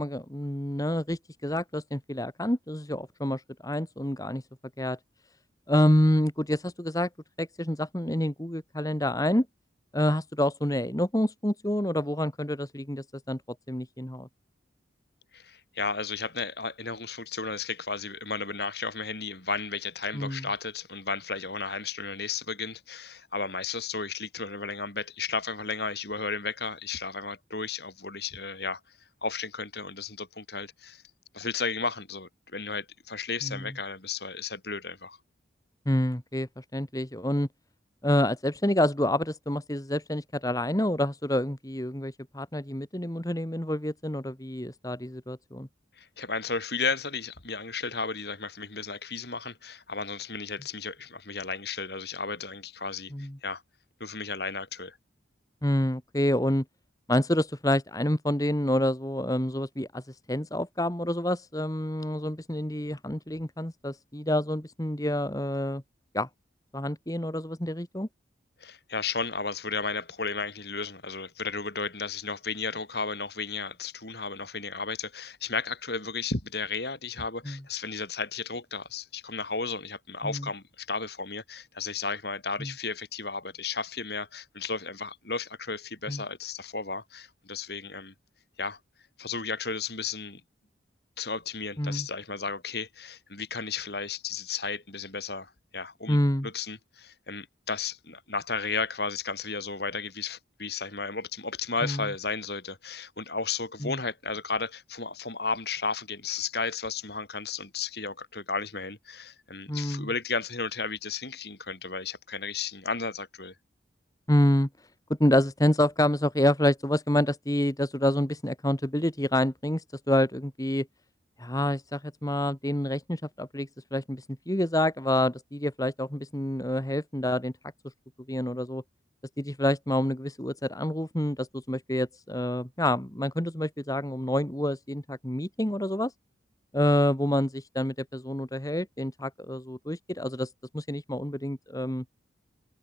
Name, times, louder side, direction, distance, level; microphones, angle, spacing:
voice 1, 0.0-4.4 4.8-5.0 5.7-7.1 7.4-9.5 9.9-13.4 13.7-14.3 20.1-20.4 33.4-33.7 35.9-37.5 38.0-45.7 53.1-53.4 55.6-56.6 57.1-65.8 66.1-66.3 66.7-68.1 77.5-77.6 80.2-80.5 82.6-82.7 86.1-86.2 91.8-92.1 96.1-96.5 101.8-102.0 103.8-103.9 109.7-110.1 114.3-114.7 115.2-120.9 121.4-127.5 128.3-128.8 129.4-136.1 136.7-142.0, left 1 dB, 20° left, 2.0 m, -27 dB
voice 2, 15.3-28.8 29.2-31.0 31.3-35.2 46.0-53.6 54.0-55.0 68.6-88.1 88.6-88.8 89.2-90.4 91.2-96.2 96.4-113.5, left 4 dB, 60° left, 4.1 m, -34 dB
head